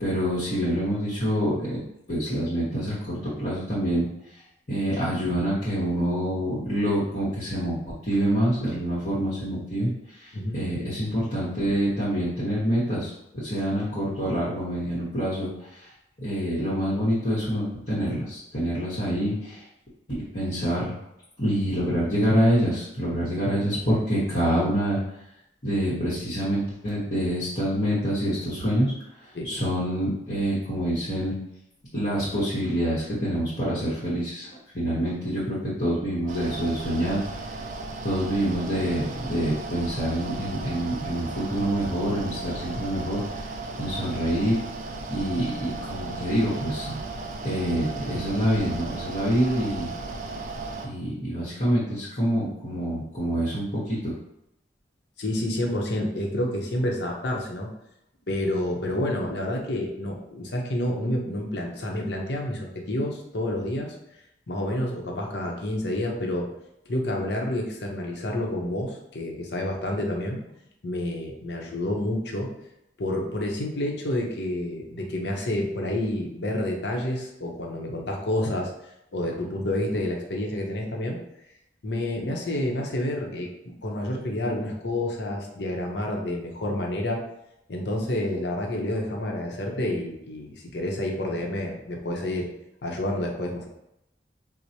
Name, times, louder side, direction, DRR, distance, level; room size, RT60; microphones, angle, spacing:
voice 1, 0.0-1.8 2.1-4.1 4.7-7.8 8.1-9.9 10.5-13.1 13.4-15.5 16.2-19.5 20.3-20.9 21.4-25.0 25.6-28.9 29.4-31.3 31.9-34.5 34.7-37.2 38.0-43.2 43.8-44.6 45.1-46.9 47.4-49.9 50.8-54.0, equal, 45° left, -11 dB, 1.0 m, -26 dB
Mechanical fan, 36.3-50.9, right 3 dB, 45° right, 0.3 m, -35 dB
voice 2, 55.2-57.7 58.3-63.9 64.5-66.5 66.9-70.4 70.8-72.5 73.0-78.7 79.1-81.2 81.8-87.2 87.7-92.5 92.8-93.7, left 1 dB, 70° left, 0 dB, 0.7 m, -29 dB
4.6 x 2.0 x 2.7 m, 0.84 s
head